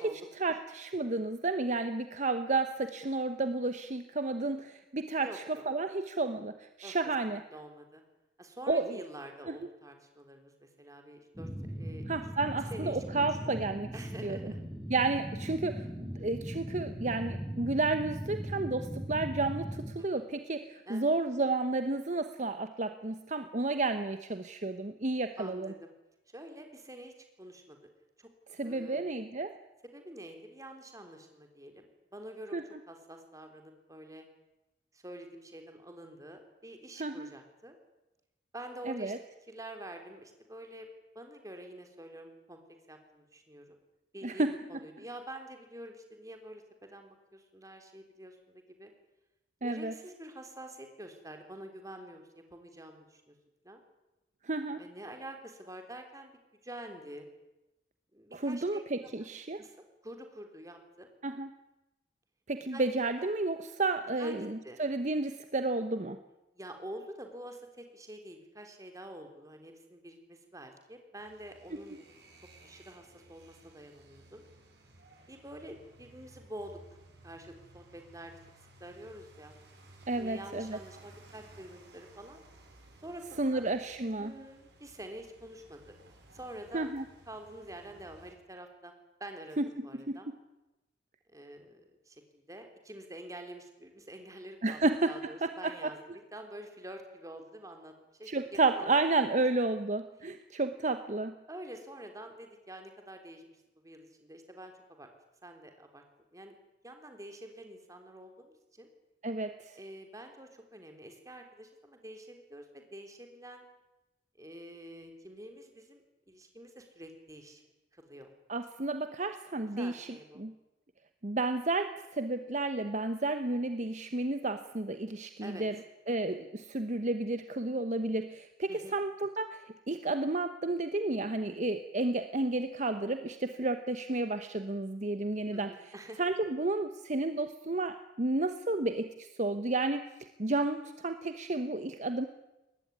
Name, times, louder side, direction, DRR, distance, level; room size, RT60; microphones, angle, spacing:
voice 1, 0.0-7.4 8.7-9.0 9.5-9.6 12.1-13.9 14.2-14.5 14.9-25.7 28.6-29.5 32.5-32.6 37.0-37.3 38.8-39.2 44.2-44.5 49.6-49.9 54.4-54.8 58.3-59.6 61.2-61.5 62.5-66.2 80.1-80.8 83.4-84.3 86.7-87.0 89.6-89.7 90.1-90.2 94.6-95.1 95.4-95.9 98.3-101.3 109.2-109.8 118.5-120.1 120.4-120.5 121.2-125.7 126.1-135.7 136.2-140.0 140.4-142.3, right 2 dB, 40° right, 9 dB, 1.0 m, -31 dB
voice 2, 5.2-5.7 6.8-6.9 7.3-8.0 8.4-12.0 12.7-13.5 13.9-14.6 20.0-20.3 20.9-21.1 25.4-25.9 26.3-27.1 27.4-27.8 28.2-28.3 28.6-29.1 29.9-32.6 32.9-34.3 34.9-37.8 38.5-39.1 39.5-40.9 41.2-42.6 42.9-43.8 44.1-48.9 49.6-53.4 53.6-53.8 54.8-57.3 58.1-58.8 59.6-59.8 60.0-61.1 62.7-62.8 63.2-63.3 64.2-64.8 66.5-72.1 72.6-74.4 75.2-77.0 77.2-78.4 78.8-79.5 80.1-82.4 83.0-83.6 84.2-85.9 86.3-86.9 87.3-88.9 89.2-90.3 91.3-91.8 92.1-97.9 98.2-99.0 101.5-105.1 105.4-106.0 106.3-106.6 106.8-108.9 109.8-113.6 114.4-117.6 117.9-118.3 119.7-120.4 125.4-125.7 128.7-129.0 135.5-136.2, right 1 dB, 20° right, 5 dB, 3.7 m, -47 dB
sound 1, 11.4-19.9, right 1 dB, ahead, 3.0 m, -39 dB
sound 2, 71.2-88.3, right 2 dB, 65° right, 6.9 m, -58 dB
23.0 x 19.5 x 9.7 m, 0.99 s
head